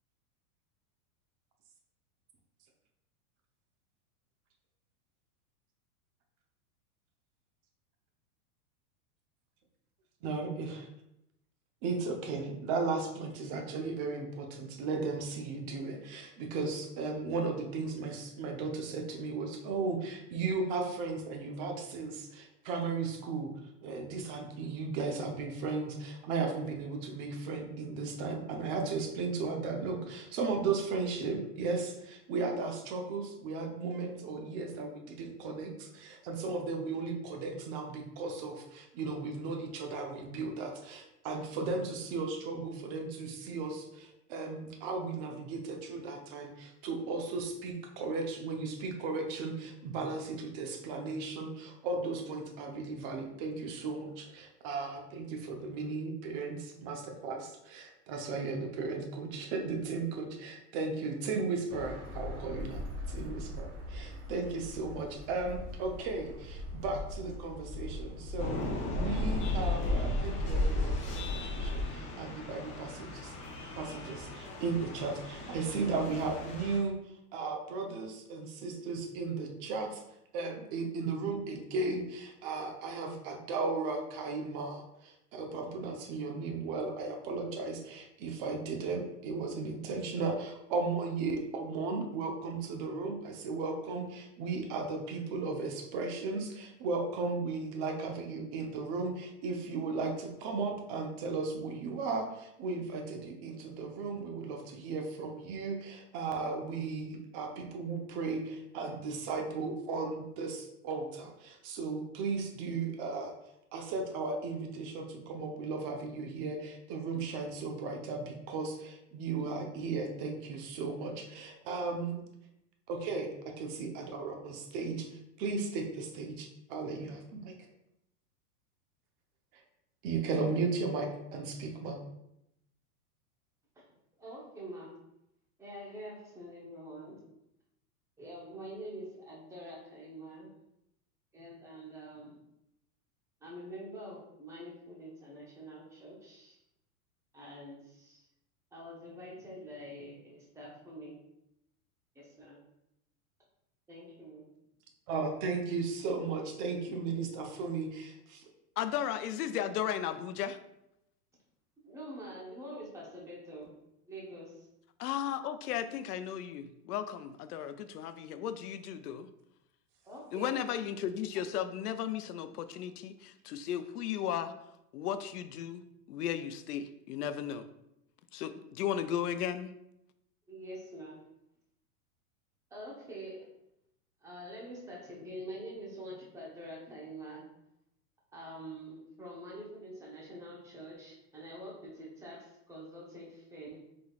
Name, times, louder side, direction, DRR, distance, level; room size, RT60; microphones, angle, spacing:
voice 1, 10.2-10.9 11.8-23.5 23.8-68.6 68.9-73.3 73.8-77.0 77.3-80.0 80.3-113.3 113.7-122.2 122.9-123.3 123.6-125.1 125.4-127.5 130.0-132.0 155.1-158.4, right 4 dB, 40° right, 3 dB, 0.8 m, -36 dB
atmosphere - exteriour hospital (with bus), 61.7-71.8, left 1 dB, 65° right, 1.4 m, -35 dB
sound 1, 68.4-76.8, left 2 dB, 15° left, 0.5 m, -41 dB
voice 2, 134.2-134.9 135.6-137.2 138.2-140.5 141.3-142.4 143.4-146.6 147.3-148.3 148.7-151.2 152.1-152.6 153.9-154.5 161.8-163.7 164.1-164.7 170.0-170.6 180.5-181.2 182.7-183.5 184.2-187.4 188.3-193.8, right 1 dB, 5° right, -3 dB, 0.8 m, -46 dB
voice 3, 158.8-160.6 165.0-169.3 170.3-174.5 174.9-177.7 178.3-179.7, left 10 dB, 80° left, 11 dB, 0.6 m, -35 dB
4.8 x 3.9 x 2.3 m, 0.82 s
hypercardioid pair, 135°, 46 cm